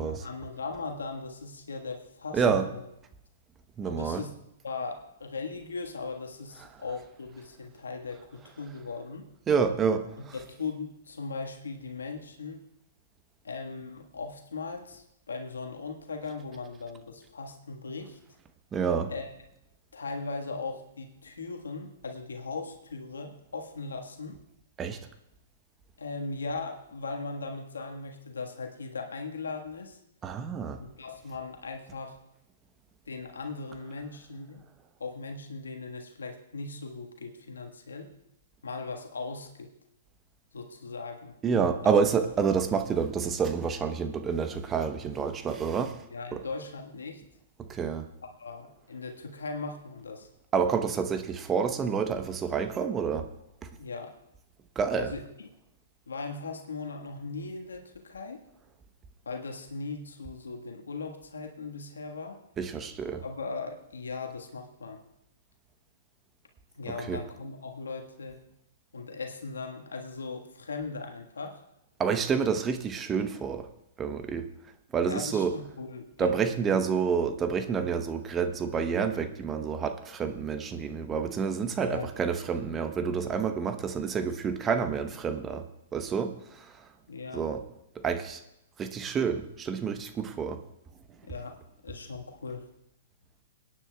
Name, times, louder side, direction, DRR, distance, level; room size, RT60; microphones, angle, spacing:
voice 1, 0.0-2.8 3.8-4.3 4.6-9.3 10.3-12.6 13.4-18.2 19.1-19.3 19.9-24.4 26.0-30.0 30.8-32.2 33.1-34.6 35.0-38.1 38.6-39.7 40.5-41.3 46.1-47.2 48.4-50.3 53.8-54.1 55.0-55.2 56.1-58.4 59.2-62.4 63.2-65.0 66.7-68.4 68.9-71.6 75.1-76.3 81.8-82.1 87.1-87.4 91.2-91.6 91.8-92.6, left 4 dB, 90° left, 3 dB, 1.4 m, -38 dB
voice 2, 2.3-2.7 3.8-4.2 9.5-10.3 18.7-19.1 24.8-25.0 30.2-30.8 41.4-46.0 46.3-46.4 47.6-48.1 50.5-53.3 54.8-55.1 62.6-63.2 66.9-67.2 72.0-73.7 74.0-74.5 74.9-75.5 76.2-85.7 85.9-86.8 87.3-87.6 88.0-88.4 88.8-90.6, right 6 dB, 20° right, 8 dB, 0.8 m, -28 dB
24.5 x 9.7 x 2.3 m, 0.81 s
hypercardioid pair, 125°, 0 cm